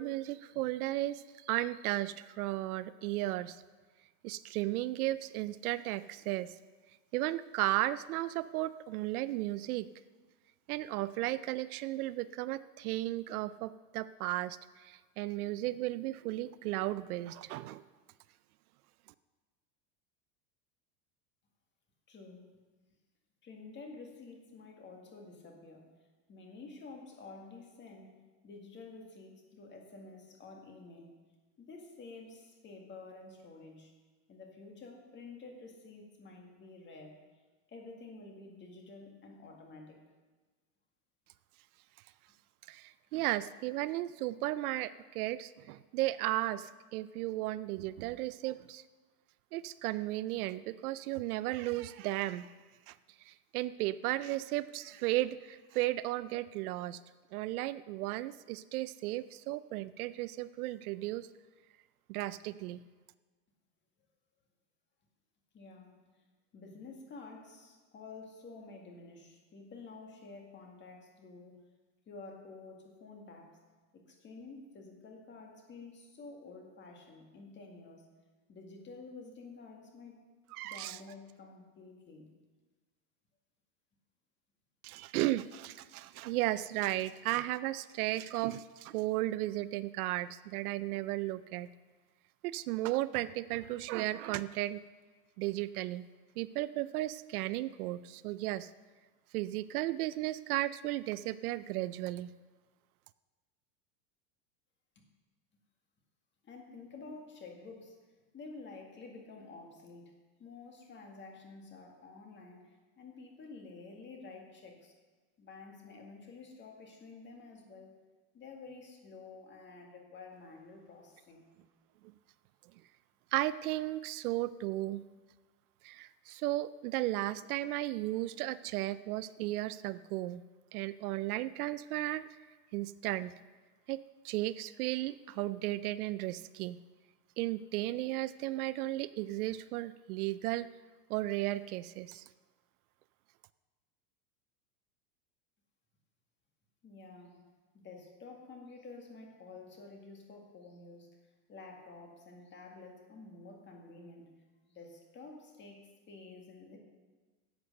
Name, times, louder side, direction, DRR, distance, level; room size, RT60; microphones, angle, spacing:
voice 1, 0.0-3.6 4.2-6.5 7.1-9.9 10.7-17.8 42.7-48.8 49.5-52.5 52.9-57.0 57.3-61.3 62.1-62.8 80.5-81.0 84.8-91.7 92.4-94.8 95.4-96.1 96.4-98.7 99.3-102.3 123.3-125.0 125.8-130.4 130.7-132.2 132.7-133.3 133.9-134.0 134.2-136.8 137.4-140.7 141.1-142.3, right 16 dB, 70° right, 16 dB, 0.5 m, -35 dB
voice 2, 22.1-22.5 23.4-25.9 26.3-28.2 28.4-31.1 31.6-33.9 34.3-37.2 37.7-40.0 65.5-66.1 66.5-71.6 72.1-73.6 73.9-78.1 78.5-80.2 80.6-82.3 106.4-108.0 108.3-110.1 110.4-114.9 115.4-117.9 118.3-121.5 146.8-147.4 147.7-151.2 151.5-154.3 154.7-156.8, left 3 dB, 25° left, 2 dB, 1.9 m, -50 dB
11.0 x 8.0 x 6.7 m, 1.3 s
supercardioid pair, 140°, 46 cm